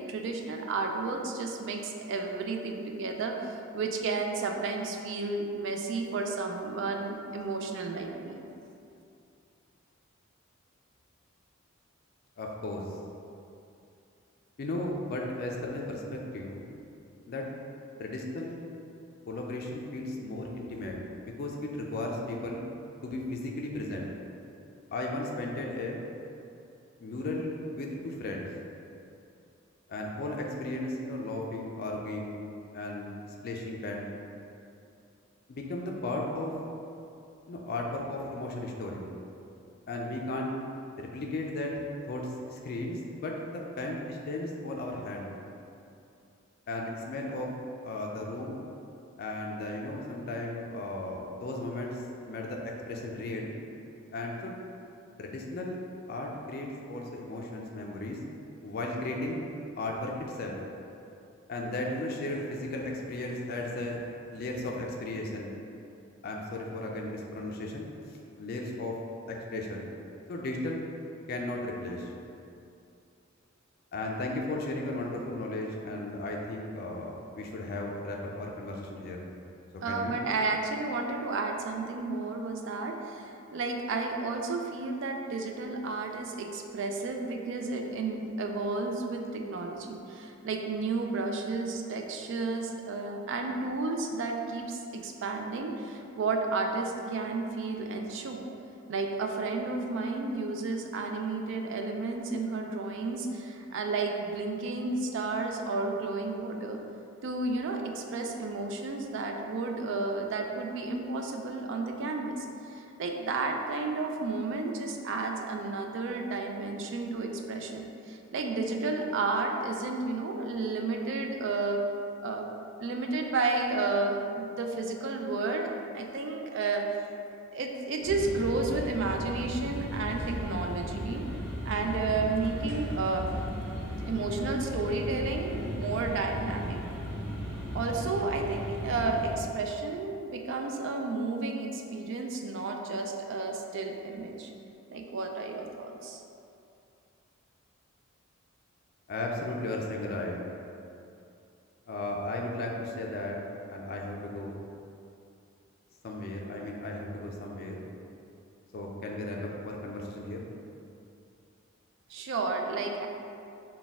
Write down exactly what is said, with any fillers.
traditional artworks just mix everything together, which can sometimes feel messy for someone emotional like me. Of course. You know, but Western perspective, that traditional collaboration feels more intimate because it requires people to be physically present. I once painted a mural with two friends and all experience, you know, laughing, arguing, and splashing paint become the part of, you know, artwork of emotional story. And we can't replicate that thoughts screens, but the paint stains on our hand and smell of uh, the room, and the, you know, sometimes uh, those moments made the expression real. And so traditional art creates also emotions memories while creating artwork itself, and that, you know, shared physical experience adds a layers of experience. I'm sorry for again mispronunciation. Layers of expression, so digital cannot replace. And thank you for sharing your wonderful knowledge. And I think uh, we should have wrap up our conversation here. So can Uh, but I you? actually wanted to add something more was that, like, I also feel that digital art is expressive because it in, evolves with technology, like new brushes, textures, uh, and tools that keeps expanding what artists can feel and show. Like a friend of mine uses animated elements in her drawings, uh, like blinking stars or glowing water to, you know, express emotions that would uh, that would be impossible on the canvas. Like that kind of moment just adds another dimension to expression. Like digital art isn't, you know, limited uh, uh, limited by uh, the physical world. I think uh, it, it just grows with imagination and technology, and uh, making uh, emotional storytelling more dynamic. Also, I think uh, expression becomes a moving experience, not just a still image. Like, what are your thoughts? Absolutely, you are saying right. Uh, I would like to say that, and I have to go somewhere. I mean, I have to go somewhere. So can we wrap up our conversation here? Sure, like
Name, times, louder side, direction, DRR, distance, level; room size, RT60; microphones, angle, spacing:
voice 1, 0.0-8.4 79.8-98.4 98.9-106.8 107.2-121.8 122.2-122.5 122.8-125.7 125.9-127.1 127.5-131.2 131.7-133.3 134.1-136.8 137.7-144.5 144.9-146.2 162.1-163.1, right 3 dB, 60° right, 3 dB, 0.4 m, -32 dB
voice 2, 12.4-13.0 14.6-16.7 17.3-17.5 18.0-18.6 19.3-22.6 23.0-24.1 24.9-26.0 27.0-28.5 29.9-32.4 32.7-34.1 35.5-36.5 37.5-39.1 39.9-40.5 41.0-41.7 42.1-45.3 46.7-47.5 47.8-48.6 49.2-53.5 54.1-54.5 55.2-55.8 56.1-58.2 58.6-59.4 59.8-60.6 61.5-64.0 64.3-65.5 66.2-69.0 69.3-69.9 70.3-70.8 71.3-72.1 73.9-79.2 79.7-80.2 149.1-150.4 151.9-153.4 153.7-154.6 156.0-157.8 158.7-160.5, left 2 dB, 50° left, 0 dB, 0.4 m, -35 dB
sound 1, 128.0-139.4, equal, 15° right, 1.1 m, -36 dB
4.0 x 2.2 x 3.5 m, 2.6 s
head